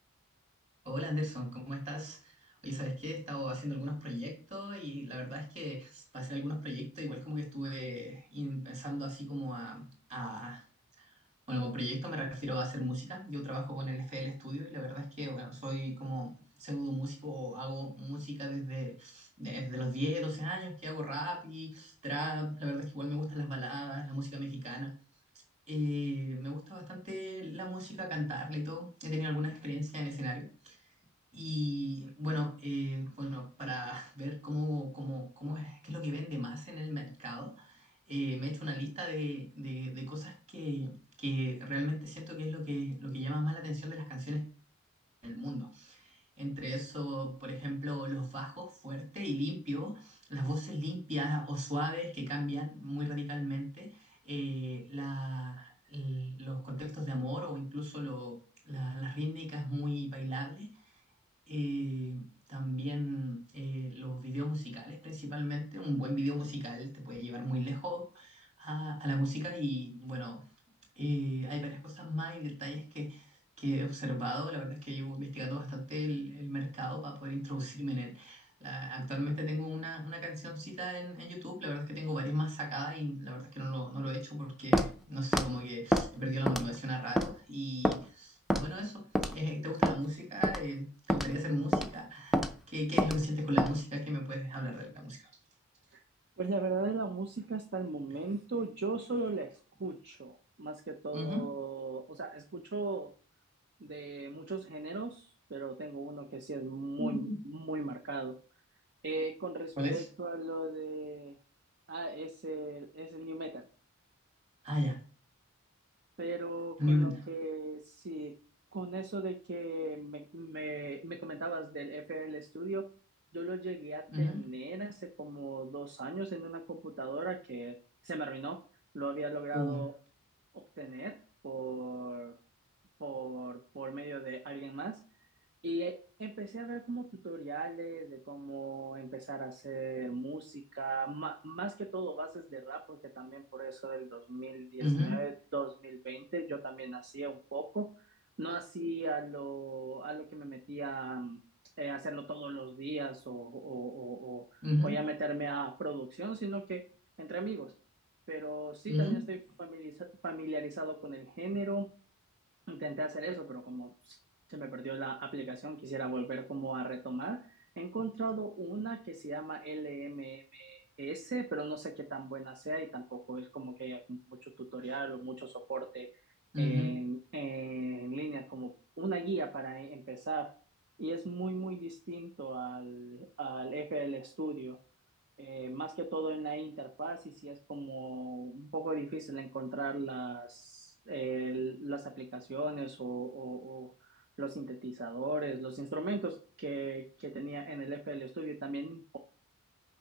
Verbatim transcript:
Hola Anderson, ¿cómo estás? Oye, ¿sabes qué? He estado haciendo algunos proyectos y la verdad es que para hacer algunos proyectos igual como que estuve in- pensando así como a, a... Bueno, como proyecto me refiero a hacer música. Yo trabajo con el F L Studio y la verdad es que, bueno, soy como pseudo músico, hago música desde, desde los diez doce años, que hago rap y trap. La verdad es que igual me gustan las baladas, la música mexicana. Eh, me gusta bastante la música, cantarla y todo. He tenido alguna experiencia en escenario. Y bueno, eh, bueno, para ver cómo, cómo, cómo es, qué es lo que vende más en el mercado, eh, me he hecho una lista de, de- de cosas que, que realmente siento que es lo que, lo que llama más la atención de las canciones en el mundo. Entre eso, por ejemplo, los bajos fuertes y limpios, las voces limpias o suaves que cambian muy radicalmente, eh, la- el- los contextos de amor o incluso lo- la- las rítmicas muy bailables, eh, también eh, los videos musicales, principalmente. Un buen video musical te puede llevar muy lejos a, a la música y bueno, eh, hay varias cosas más y detalles que, que he observado. La verdad es que llevo investigando bastante el, el mercado para poder introducirme en él. La- actualmente tengo una, una cancioncita en, en YouTube, la verdad es que tengo varias más sacadas y la verdad es que no lo, no lo he hecho porque, no sé, como que he perdido la motivación a rato y bueno, eso. Eh, ¿te gusta la música? Eh, ¿te gustaría hacer música? ¿Qué, qué es lo que sientes con la música? ¿Qué me puedes hablar de la música? Pues la verdad de la música hasta el momento yo solo la escucho, más que Ujú. todo, o sea, escucho de muchos géneros, pero tengo uno que sí es muy, muy marcado. Eh, con ¿Cuál es? respecto a lo de, ah, es el, es el new metal, Ah, ya. pero con lo Mm, que sí, con eso de que me, me, me comentabas del F L Studio, yo lo llegué a ujú. tener hace como dos años en una computadora que se me arruinó. Lo había Uh, logrado obtener por, por, por medio de alguien más. Y empecé a ver como tutoriales de cómo empezar a hacer música, ma- más que todo bases de rap, porque también por eso del dos mil ujú. diecinueve, dos mil veinte yo también hacía un poco, no hacía lo, a lo que me metía eh, hacerlo todos los días o, o, o, o, o ya Ujú. meterme a producción, sino que entre amigos. Pero sí, también Ujú. estoy familiariza- familiarizado con el género. Intenté hacer eso, pero como se me perdió la aplicación, quisiera volver como a retomar. He encontrado una que se llama L M M S, pero no sé qué tan buena sea y tampoco es como que haya mucho tutorial o mucho soporte Ujú. en, en línea, como una guía para empezar. Y es muy, muy distinto al, al F L Studio. Eh, más que todo en la interfaz y sí es como un poco difícil encontrar las, eh, las aplicaciones o, o, o, los sintetizadores, los instrumentos que, que tenía en el F L Studio también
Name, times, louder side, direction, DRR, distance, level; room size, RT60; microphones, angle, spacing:
voice 1, 0.8-10.6 11.0-11.1 11.5-16.3 16.6-24.9 25.7-30.8 31.3-44.4 45.2-58.4 58.6-60.7 61.5-62.2 62.5-70.4 71.0-92.4 92.7-95.3 101.1-101.4 107.0-107.4 109.8-110.0 114.6-115.0 116.8-117.2 124.1-124.4 129.5-129.8 144.8-145.2 154.6-154.9 158.9-159.2 176.5-176.9, equal, 30° right, 1 dB, 2.4 m, -36 dB
Walk footsteps, 84.7-84.9 85.3-85.5 85.9-86.1 86.5-86.8 87.2-87.3 87.8-88.0 88.5-88.7 89.2-89.4 89.8-90.0 90.4-90.6 91.1-91.3 91.7-91.9 92.3-92.5 93.0-93.2 93.6-93.7, equal, ahead, 0.5 m, -28 dB
voice 2, 96.4-103.1 103.8-108.4 109.0-111.4 111.9-113.7 116.2-118.3 118.7-122.8 123.3-127.8 128.0-128.6 128.9-129.9 130.5-131.2 131.4-132.4 133.0-135.0 135.6-147.9 148.4-151.4 151.8-156.8 157.2-157.7 158.3-161.9 162.7-164.2 164.5-176.1 176.6-180.5 181.0-184.8 185.4-199.2, right 2 dB, 50° right, 5 dB, 0.6 m, -38 dB
6.7 x 5.2 x 5.7 m, 0.41 s
head